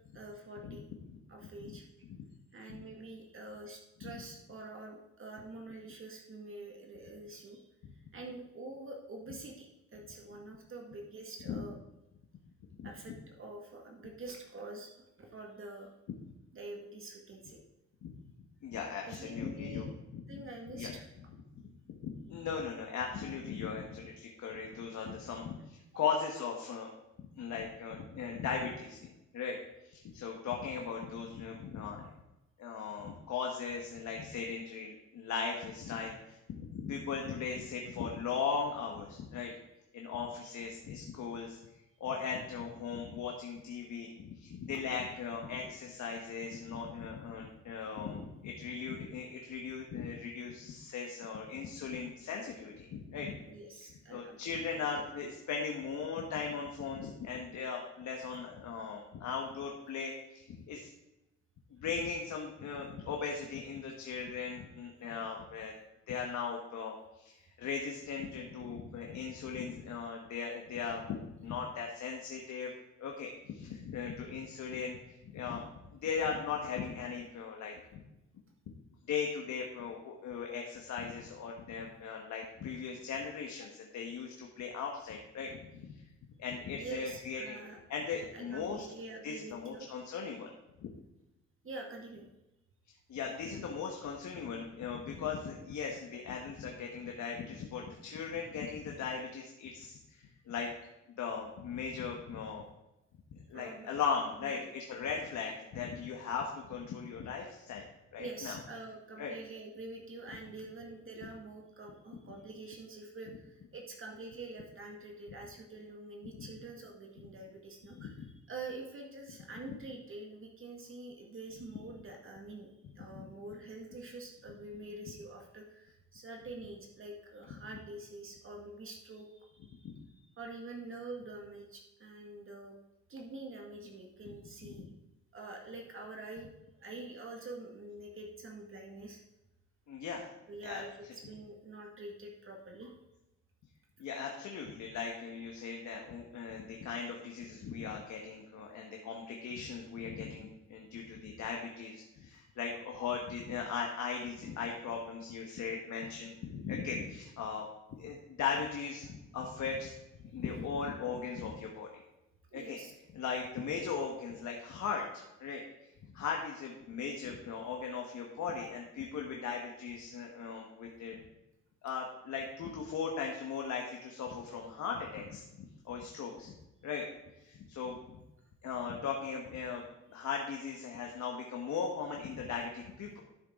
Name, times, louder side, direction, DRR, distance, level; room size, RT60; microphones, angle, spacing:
voice 1, 0.1-0.8 1.3-1.9 2.5-11.8 12.8-15.9 16.5-17.6 19.1-19.9 20.3-21.0 25.9-26.0 30.1-30.2 53.5-54.9 86.8-87.8 88.3-89.9 91.6-92.3 103.5-104.0 104.4-104.6 108.2-129.9 130.3-132.7 133.1-134.9 135.3-136.5 136.7-139.2 140.5-143.0 152.3-152.4 153.0-153.1 162.5-162.9 168.6-168.7, right 2 dB, 45° right, 0 dB, 2.0 m, -46 dB
voice 2, 18.6-20.2 20.7-20.9 21.9-26.9 27.4-29.6 29.8-32.1 32.6-39.5 39.9-41.6 42.0-53.4 54.1-60.9 61.7-65.7 66.1-72.7 73.0-78.0 79.1-85.9 86.4-87.6 87.9-88.8 89.2-90.5 90.8-90.9 93.1-100.7 101.2-102.6 103.3-107.8 108.1-108.6 109.2-109.3 116.2-116.5 118.0-118.3 123.1-123.3 129.8-130.0 134.2-134.3 134.6-134.9 139.9-140.3 140.6-140.8 144.0-157.7 158.0-159.9 160.3-161.9 162.5-162.8 163.1-165.0 165.4-171.2 171.8-175.4 175.8-177.1 177.4-178.2 178.6-179.8 180.1-183.2, left 6 dB, 70° left, 0 dB, 1.5 m, -38 dB
12.0 x 6.7 x 3.8 m, 0.93 s
cardioid pair, 90°, 30 cm